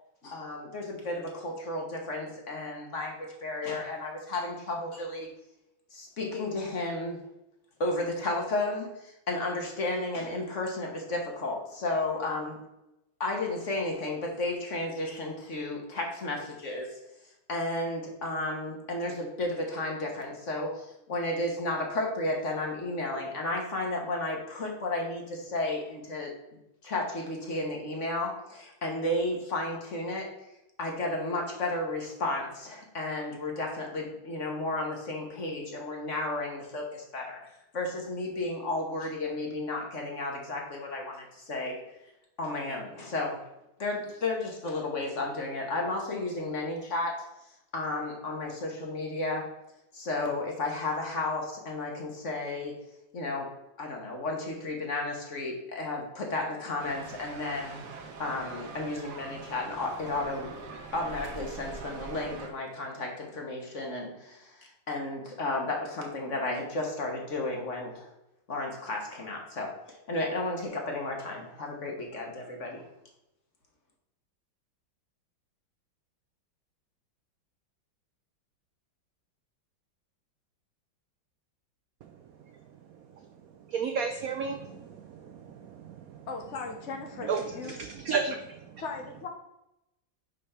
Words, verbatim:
um, there's a bit of a cultural difference and language barrier, and I was having trouble really speaking to him over the telephone and understanding, and in person it was difficult. So um, I didn't say anything, but they transitioned to text messages, and um, and there's a bit of a time difference. So when it is not appropriate, then I'm emailing. And I find that when I put what I need to say into ChatGPT in the email and they fine tune it, I get a much better response, and we're definitely, you know, more on the same page, and we're narrowing the focus better versus me being all wordy and maybe not getting out exactly what I wanted to say on my own. So they're, they're just the little ways I'm doing it. I'm also using ManyChat um, on my social media. So if I have a house and I can say, you know, I don't know, one two three Banana Street, and put that in the comments, and then um, I'm using ManyChat, and it auto, automatically sends them the link with my contact information, and and uh, that was something that I had just started doing when Lauren's class came out. So anyway, I don't want to take up any more time. Have a great weekend, everybody. Can you guys hear me? Oh, sorry, Jennifer. Oh. Did you... Sorry.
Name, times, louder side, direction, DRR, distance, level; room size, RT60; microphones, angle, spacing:
voice 1, 0.2-5.3 5.9-7.2 7.8-12.6 13.2-16.9 17.5-26.3 26.8-30.3 30.8-41.8 42.4-43.4 43.8-47.2 47.7-49.5 49.9-52.8 53.1-53.5 53.8-57.9 58.2-60.6 60.9-68.1 68.5-69.7 70.1-72.8, left 2 dB, 40° left, 1 dB, 1.4 m, -33 dB
sound 1, 56.8-62.5, right 4 dB, 60° right, 1.4 m, -43 dB
voice 2, 82.0-86.3 87.2-88.8, right 5 dB, 90° right, 5 dB, 0.7 m, -35 dB
voice 3, 86.3-87.8 88.8-89.3, left 4 dB, 65° left, 3 dB, 0.7 m, -38 dB
5.6 x 5.2 x 5.6 m, 0.89 s
omnidirectional pair, 2.2 m